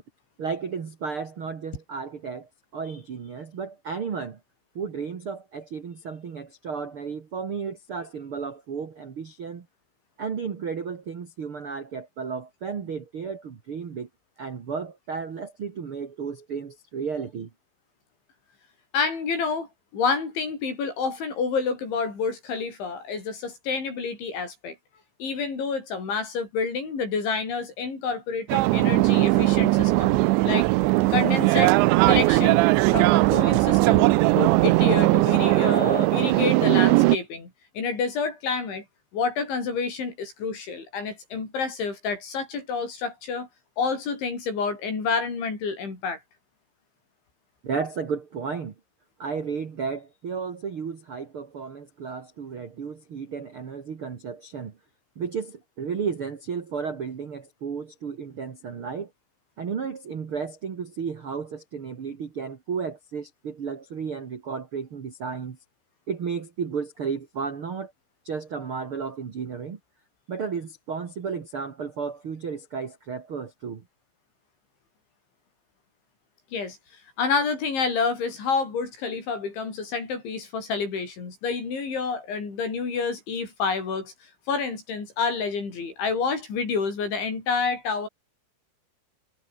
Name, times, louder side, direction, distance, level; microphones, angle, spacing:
voice 1, 0.4-4.4 4.7-9.7 10.2-14.1 14.4-17.5 47.6-48.7 49.2-54.8 55.2-59.1 59.6-65.6 66.1-67.9 68.2-69.8 70.3-73.8, right 6 dB, 45° right, 1.8 m, -33 dB
voice 2, 18.9-19.7 19.9-24.8 25.2-30.2 30.4-30.7 31.1-31.7 32.1-32.6 32.9-34.1 34.4-38.9 39.1-43.5 43.8-46.2 76.5-76.8 77.2-84.1 84.5-88.1, left 5 dB, 80° left, 9.6 m, -28 dB
sound 1, 28.5-37.2, right 21 dB, 85° right, 2.9 m, -19 dB
omnidirectional pair, 5.2 m